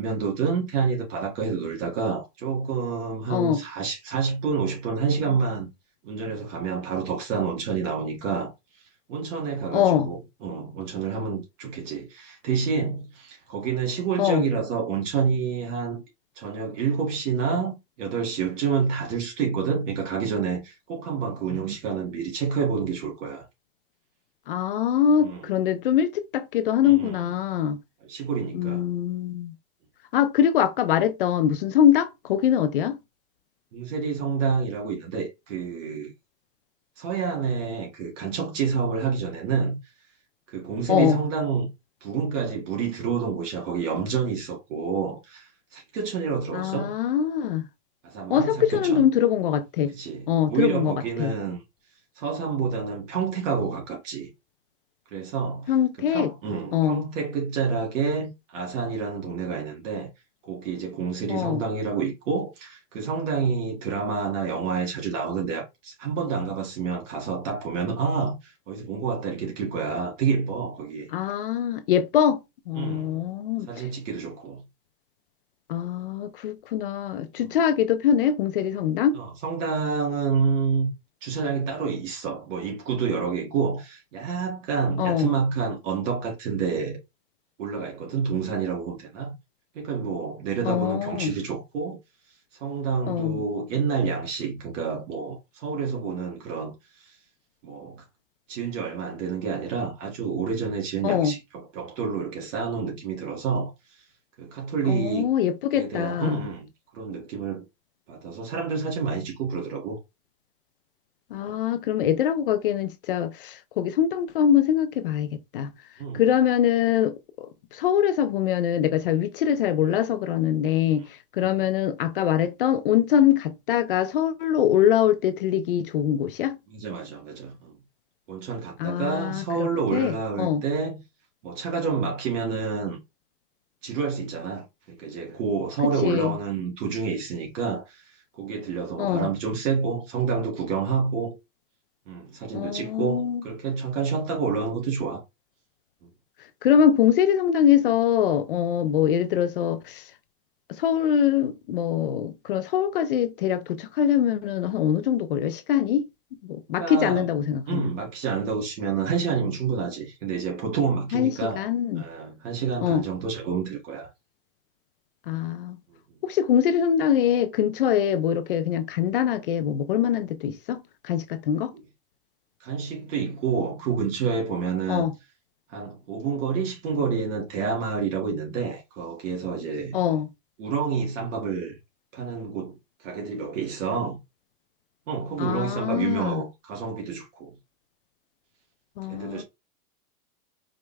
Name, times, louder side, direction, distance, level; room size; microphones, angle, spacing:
voice 1, 0.0-5.7 6.0-8.5 9.1-16.0 16.4-23.5 25.2-25.4 26.8-27.3 28.1-28.8 33.7-36.1 37.0-39.8 40.5-41.7 42.0-46.9 48.0-49.0 49.9-51.6 52.2-54.3 55.1-55.7 56.0-60.1 60.4-71.1 72.8-73.2 73.7-74.6 77.4-77.5 79.1-80.9 81.2-87.0 87.6-89.3 89.8-92.0 92.6-97.1 97.6-98.0 98.5-103.7 104.4-105.3 105.7-107.7 108.1-110.0 111.5-111.6 116.0-116.2 121.4-121.6 126.7-127.7 128.3-131.0 131.4-133.0 133.8-141.4 142.1-145.2 156.7-157.3 157.7-161.6 162.0-164.1 172.6-175.1 175.7-180.0 180.6-181.8 182.1-184.2 185.1-187.5 189.1-189.4, right 6 dB, 55° right, 1.8 m, -28 dB
voice 2, 9.7-10.1 14.2-14.5 24.5-27.8 28.5-29.5 30.1-33.0 40.9-41.2 46.5-47.7 48.3-49.9 50.3-50.9 51.2-51.3 55.7-56.3 56.7-57.0 61.3-61.6 71.1-72.4 72.7-73.8 75.7-79.2 85.0-85.3 90.6-91.3 93.1-93.4 101.0-101.3 104.8-106.5 111.3-115.7 116.1-126.6 128.8-130.6 136.0-136.4 139.0-139.3 142.5-143.4 146.6-150.0 150.7-156.0 156.4-157.9 161.1-162.0 162.8-163.0 165.3-165.8 166.2-171.7 174.9-175.1 179.9-180.3 185.4-186.4 189.0-189.4, left 9 dB, 40° left, 0.5 m, -23 dB
5.0 x 3.2 x 3.1 m
supercardioid pair, 165°, 45 cm